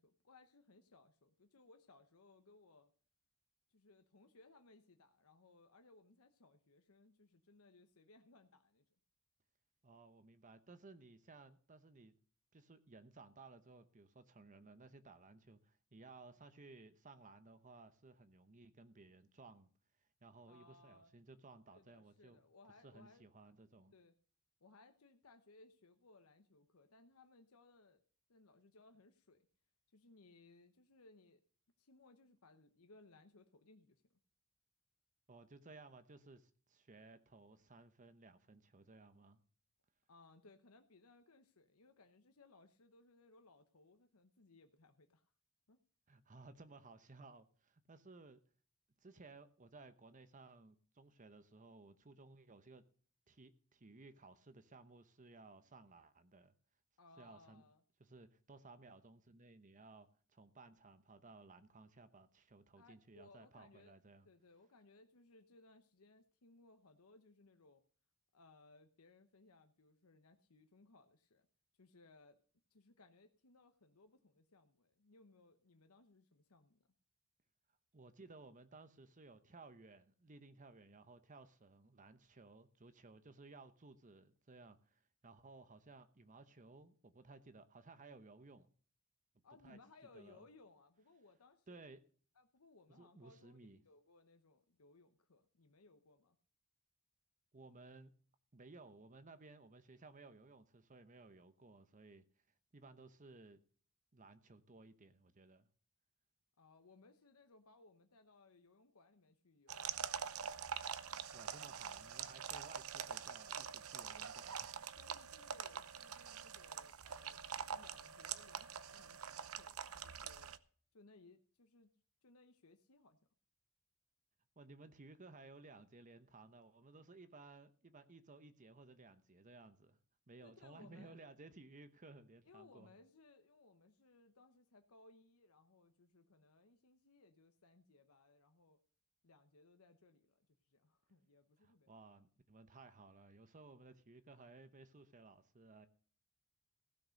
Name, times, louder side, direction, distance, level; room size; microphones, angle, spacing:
voice 1, 0.0-2.9 3.7-8.8 20.5-21.1 21.7-23.2 23.9-24.1 24.6-28.0 28.3-29.5 29.9-31.4 31.8-34.2 40.1-45.2 45.7-45.8 57.0-57.8 62.7-64.0 64.2-67.8 68.3-71.5 71.8-72.4 72.7-76.9 89.4-91.8 92.4-96.4 106.6-110.3 115.0-120.6 120.9-121.9 122.2-123.2 130.4-131.2 132.4-138.8 139.2-141.9, left 3 dB, 90° left, 1.0 m, -65 dB
voice 2, 9.8-12.1 12.5-19.7 20.0-22.4 22.8-23.9 35.3-39.4 46.1-48.4 49.0-52.9 53.3-56.5 57.2-57.6 58.0-64.3 77.9-88.7 89.6-89.8 90.1-90.5 91.7-92.0 92.9-93.8 97.5-98.2 98.5-102.2 102.7-103.6 104.1-105.7 111.3-115.0 124.6-130.0 130.3-132.9 141.6-145.9, right 3 dB, 35° right, 0.9 m, -59 dB
sound 1, 109.7-120.6, right 7 dB, 80° right, 0.8 m, -45 dB
16.0 x 6.5 x 6.5 m
head